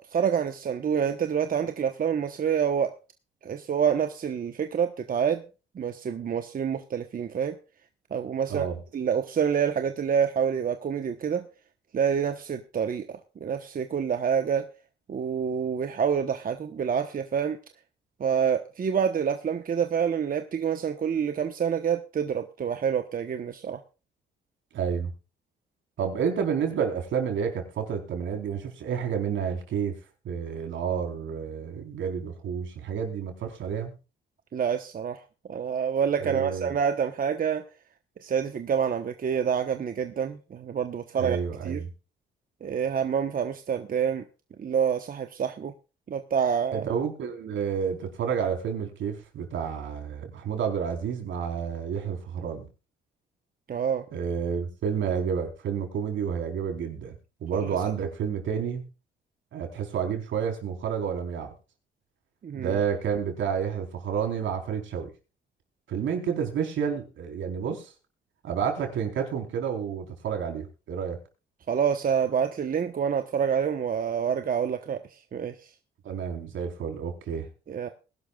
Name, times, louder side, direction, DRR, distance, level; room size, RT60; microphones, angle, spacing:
voice 1, 0.0-2.9 3.4-5.4 5.7-7.5 8.1-8.6 8.9-11.4 11.9-13.1 13.4-14.7 15.1-17.6 18.2-23.8 34.5-35.2 35.5-37.6 38.2-41.4 41.7-41.8 42.6-44.2 44.6-45.7 46.1-46.9 53.7-54.0 57.5-57.8 62.4-62.8 71.7-75.7 77.7-77.9, right 7 dB, 45° right, 7 dB, 1.1 m, -27 dB
voice 2, 24.7-25.1 26.0-30.0 30.2-34.0 36.2-36.8 41.1-41.9 46.7-52.7 54.1-58.9 59.5-61.5 62.5-65.1 65.9-67.9 68.4-71.2 76.0-77.5, right 7 dB, 75° right, 3 dB, 4.3 m, -30 dB
21.0 x 12.0 x 2.4 m, 0.32 s
cardioid pair, 90°, 20 cm